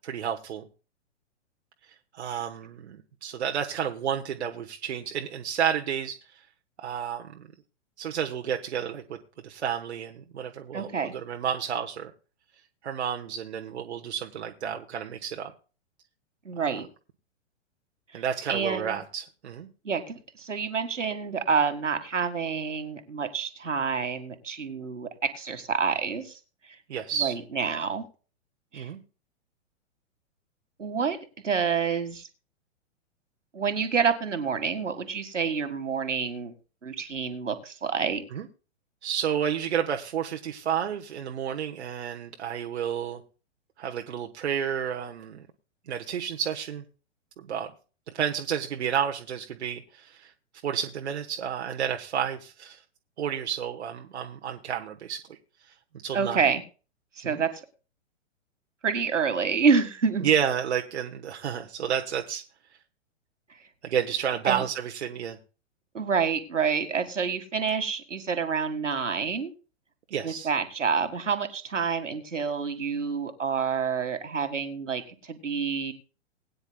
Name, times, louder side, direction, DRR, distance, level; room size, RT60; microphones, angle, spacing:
voice 1, 0.0-0.7 2.1-6.2 6.8-7.4 8.0-9.2 9.4-12.1 12.8-15.5 16.6-16.8 18.1-19.7 26.9-27.4 28.7-29.0 38.3-38.5 39.0-43.2 43.8-45.4 45.9-46.8 47.4-47.7 48.1-50.3 50.6-52.8 53.2-55.4 56.0-56.4 57.2-57.4 60.2-62.4 63.8-65.4 70.1-70.5, right 8 dB, 65° right, 3 dB, 1.3 m, -31 dB
voice 2, 10.7-11.1 16.5-16.8 18.1-18.2 18.5-19.0 19.8-26.4 27.2-28.1 28.7-28.9 30.8-31.2 31.4-32.3 33.5-36.5 36.8-38.2 56.1-56.6 57.2-57.6 58.8-60.3 64.5-64.6 65.9-69.5 70.2-75.9, right 6 dB, 80° right, 9 dB, 1.9 m, -28 dB
20.5 x 9.7 x 2.3 m, 0.36 s
figure-of-eight pair, 110°, 37 cm